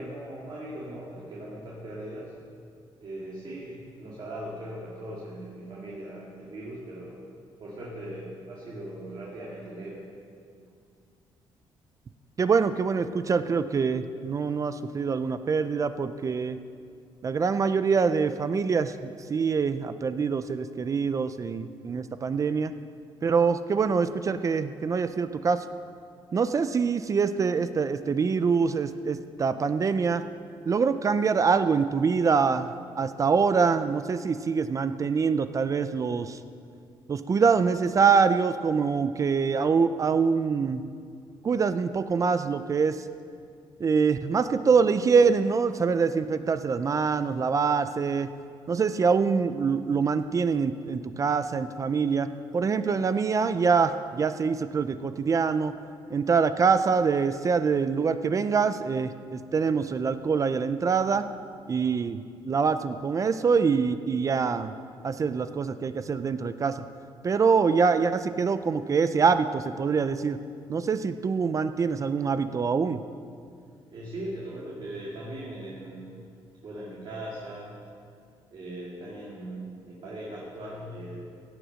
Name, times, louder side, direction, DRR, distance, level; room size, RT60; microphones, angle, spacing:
voice 1, 0.0-2.3 3.0-7.2 7.6-10.1 73.9-76.2 76.6-77.7 78.5-81.4, right 1 dB, 50° right, -5 dB, 2.4 m, -39 dB
voice 2, 12.4-16.6 17.2-22.7 23.2-25.6 26.3-30.2 30.7-36.4 37.1-40.9 41.4-43.0 43.8-48.3 48.7-52.3 52.5-55.7 56.1-61.2 61.7-62.2 62.5-64.7 65.0-66.8 67.2-70.4 70.7-73.0, right 5 dB, 35° right, 11 dB, 0.5 m, -25 dB
16.5 x 7.9 x 6.4 m, 2.3 s
cardioid pair, 115°, 10 cm